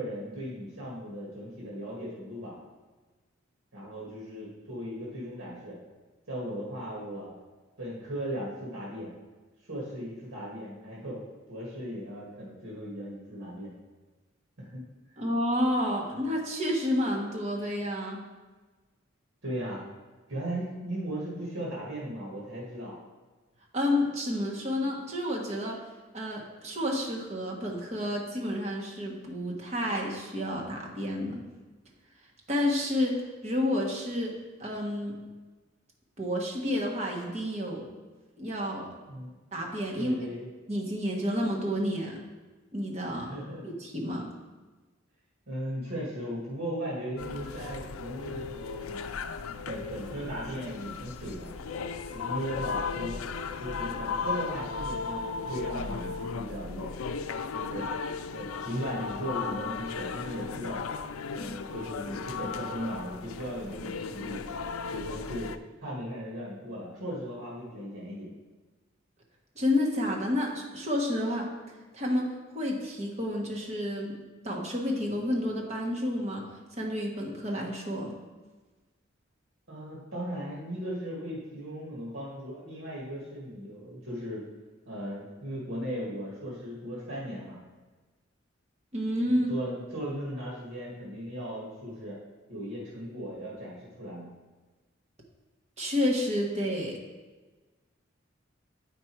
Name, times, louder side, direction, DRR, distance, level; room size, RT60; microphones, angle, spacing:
voice 1, 0.0-2.6 3.7-5.8 6.3-7.3 7.8-9.1 9.7-13.7 14.6-14.8 15.1-15.2 19.4-19.8 20.3-23.0 39.1-39.3 40.0-40.5 43.1-43.7 45.5-49.1 49.7-51.5 52.1-53.2 53.6-56.9 57.5-57.9 58.3-60.8 61.3-64.4 64.9-65.5 65.8-68.3 79.7-84.4 84.9-87.6 89.3-92.2 92.5-94.3, equal, 80° right, -5 dB, 1.9 m, -37 dB
voice 2, 15.2-18.2 23.7-25.8 26.1-31.4 32.5-34.3 34.6-35.2 36.2-37.8 38.4-38.9 39.5-40.2 40.7-42.2 42.7-43.3 43.6-44.3 69.5-71.5 71.9-74.2 74.4-76.5 76.8-78.1 88.9-89.5 95.8-97.0, left 1 dB, 30° right, -1 dB, 1.3 m, -30 dB
sound 1, 47.2-65.6, left 5 dB, 90° left, 0.5 m, -36 dB
8.5 x 5.3 x 4.6 m, 1.3 s
head